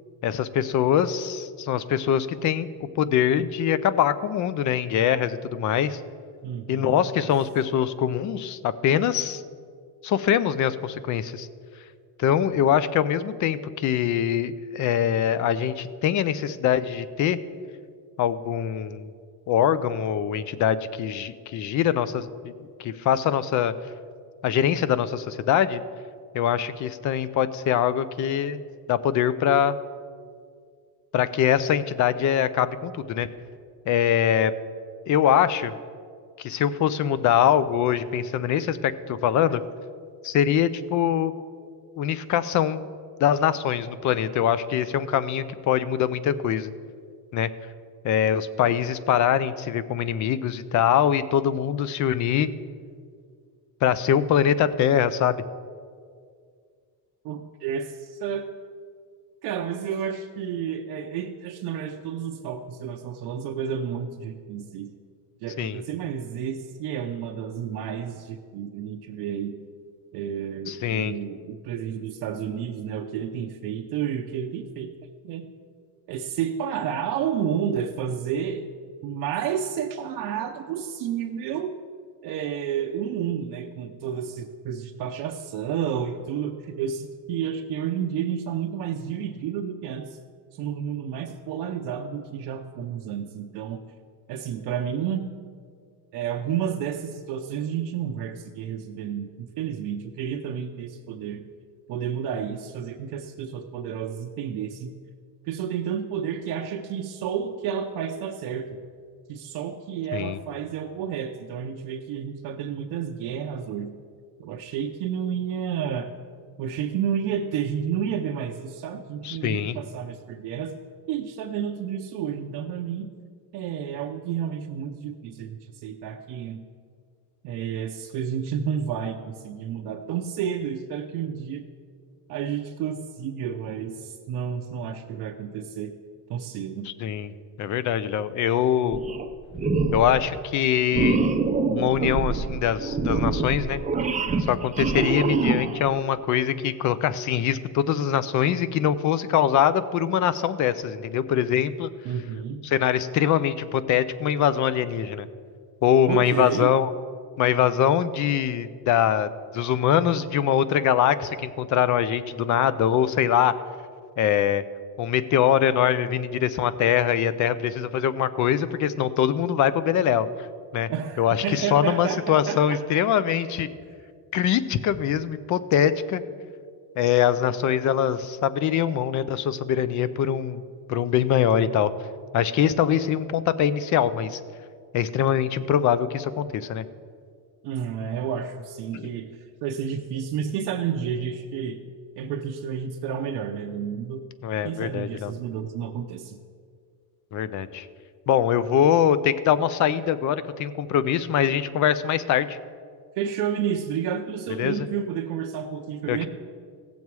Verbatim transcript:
Essas pessoas são as pessoas que têm o poder de acabar com o mundo, né? Em guerras e tudo mais. Hum. E nós, que somos pessoas comuns, apenas sofremos, né, as consequências. Então, eu acho que ao mesmo tempo que é, a gente tem a necessidade de ter algum órgão ou entidade que, que gira nossa, que faça a nossa a gerência da nossa sociedade, eu acho que isso também pode ser algo que dá poder para para que essa entidade acabe com tudo, né? É, eu acho que se eu fosse mudar algo hoje, pensando nesse aspecto que eu estou falando, seria tipo unificação das nações no planeta. Eu acho que esse é um caminho que pode mudar muita coisa, né? É, os países pararem de se ver como inimigos e tal, e todo mundo se unir para ser o planeta Terra, sabe? Essa... Cara, mas eu acho que... É, é, acho que, na verdade, todos os tópicos que nós estamos falando são coisas muito difíceis de acontecer, mas esse é uma das mais difíceis. A gente vê aí é, Sim. O, o presidente dos Estados Unidos, né, o que ele tem feito, e o que ele tem feito é, é separar o mundo, é fazer o mais separado possível É, o mundo, né, com toda essa coisa de taxação e tudo. Eu sinto que acho que hoje em dia a gente está muito mais dividido do que antes. Somos um mundo mais polarizado do que já fomos antes. Então, assim, para mim, é, algumas dessas situações a gente não vai conseguir resolver, infelizmente. Eu queria também ter esse poder, poder mudar isso, fazer com que essas pessoas poderosas entendessem. A pessoa tem tanto poder que acha que só o que ela faz está certo. Que só o que ela Sim. faz é o correto. Então a gente vê que a gente está tendo muitas guerras hoje. Eu achei que não ia, eu achei que não ia ter, a gente não ia ver mais isso, sabe? A gente Sim. não ia passar mais por guerras e a gente está vendo tudo isso hoje. Então para mim é algo que realmente é muito difícil a gente aceitar que é, essas coisas a gente não vai conseguir mudar tão cedo. Eu espero que um dia a gente consiga, mas não, não acho que vai acontecer tão cedo. Sim, é verdade, Léo. Eu, eu acho que uma união assim das, das nações, né, só aconteceria mediante a uma coisa que colocasse em risco todas as nações e que não fosse causada por uma nação dessas, entendeu? Por exemplo, uhum. um cenário extremamente hipotético, uma invasão alienígena. Ou uma invasão, uma invasão de, da, dos humanos de uma outra galáxia que encontraram a gente do nada, ou sei lá, é... um meteoro enorme vindo em direção à Terra e a Terra precisa fazer alguma coisa, porque senão todo mundo vai pro beleléu, né? Eu acho que só numa situação extremamente crítica mesmo, hipotética, é, as nações elas abririam mão, né, da sua soberania por um, por um bem maior e tal. Acho que esse talvez seria um pontapé inicial, mas é extremamente improvável que isso aconteça, né? Hum, é, eu acho sim que vai ser difícil, mas quem sabe um dia a gente que é importante também a gente esperar o melhor, né? É Quem verdade, essas mudanças não acontecem. Verdade. Bom, eu vou ter que dar uma saída agora que eu tenho um compromisso, mas a gente conversa mais tarde. Fechou, Vinícius. Obrigado pelo seu Beleza? tempo, viu? Poder conversar um pouquinho comigo.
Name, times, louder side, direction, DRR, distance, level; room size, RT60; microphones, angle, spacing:
voice 1, 0.2-2.7 3.0-6.0 6.7-9.4 10.0-11.5 12.2-17.4 18.2-19.1 19.5-22.5 22.8-23.7 24.4-25.8 26.3-28.6 28.9-29.8 31.1-33.3 33.9-34.5 35.1-35.7 36.4-39.6 40.2-41.3 42.0-42.8 43.2-46.7 47.3-47.5 48.0-52.5 53.8-55.4 65.6-65.8 70.7-71.1 110.1-110.4 119.2-119.8 136.9-137.3 137.6-139.0 139.9-141.2 141.7-143.8 144.5-151.9 152.6-155.3 155.8-156.9 157.4-163.6 164.2-164.6 165.0-170.5 170.7-170.9 171.2-173.7 174.3-176.2 177.0-180.6 180.9-181.9 182.3-184.4 184.9-186.8 188.9-189.1 194.4-195.3 197.3-197.9 198.3-202.6 204.6-204.7 206.1-206.3, left 10 dB, 45° left, 15 dB, 0.5 m, -23 dB
voice 2, 6.4-7.3 57.2-58.5 59.4-64.9 65.4-69.6 70.1-74.9 75.2-75.5 76.1-78.7 79.0-81.7 82.2-90.2 90.5-93.8 94.3-95.3 96.1-101.4 101.9-104.9 105.5-108.8 109.3-113.9 114.4-116.1 116.6-120.8 121.1-123.1 123.5-126.6 127.4-131.7 132.3-135.9 136.3-136.9 152.0-152.6 156.1-156.7 170.9-172.8 187.6-191.8 192.2-194.2 194.6-196.4 203.2-206.3, right 8 dB, 60° right, 1 dB, 0.7 m, -30 dB
sound 1, 138.9-139.3 139.5-140.2 140.9-145.9, right 4 dB, 20° right, 0.6 m, -25 dB
16.5 x 7.2 x 4.7 m, 2.1 s
cardioid pair, 135°, 43 cm